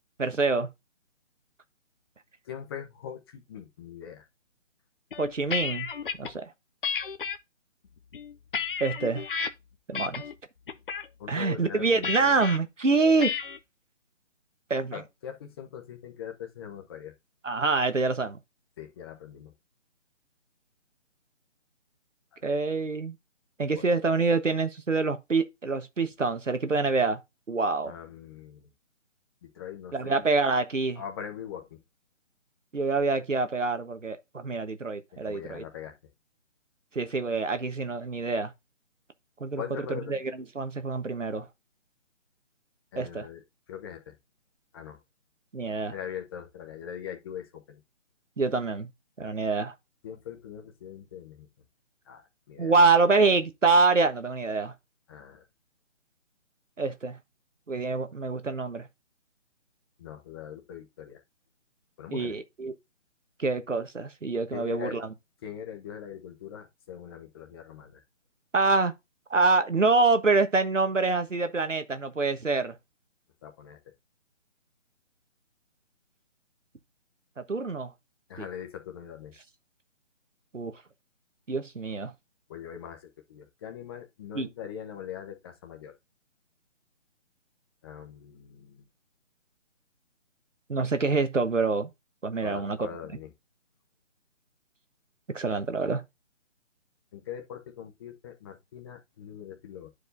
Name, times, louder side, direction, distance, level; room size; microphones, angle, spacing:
voice 1, 0.2-0.7 5.2-5.9 6.2-6.4 8.8-9.3 9.9-10.1 11.3-13.3 14.7-15.0 17.4-18.4 22.4-23.1 23.6-27.2 27.5-27.9 29.9-31.0 32.7-35.6 36.9-38.5 39.4-39.6 39.9-41.5 43.0-43.3 45.5-45.9 48.4-48.9 49.2-49.7 52.6-54.7 56.8-57.2 57.7-58.9 62.1-62.7 63.4-65.0 68.5-68.9 69.3-72.7 77.5-77.9 78.4-78.5 80.5-80.7 81.5-82.1 84.3-84.5 90.7-91.9 92.2-92.9 95.3-96.0, right 3 dB, 85° right, 1.2 m, -26 dB
voice 2, 2.4-4.3 11.2-12.3 14.9-17.1 18.8-19.5 22.3-22.6 23.6-23.9 27.8-28.7 29.4-30.2 31.0-31.8 35.3-35.9 39.6-40.2 42.9-43.4 43.7-44.2 44.7-45.0 45.9-47.8 50.0-51.5 52.1-52.7 55.1-55.4 60.0-61.2 62.0-62.3 64.5-65.1 65.4-68.0 73.4-73.8 78.3-79.3 82.5-85.9 87.8-88.9 92.4-93.3 97.1-99.9, left 9 dB, 20° left, 1.0 m, -41 dB
sound 1, 5.1-6.3 6.8-7.4 8.0-9.5 9.9-10.3 10.7-11.1 12.0-12.6 13.2-13.6, left 6 dB, 45° left, 0.9 m, -32 dB
11.0 x 4.8 x 2.6 m
figure-of-eight pair, 145°, 37 cm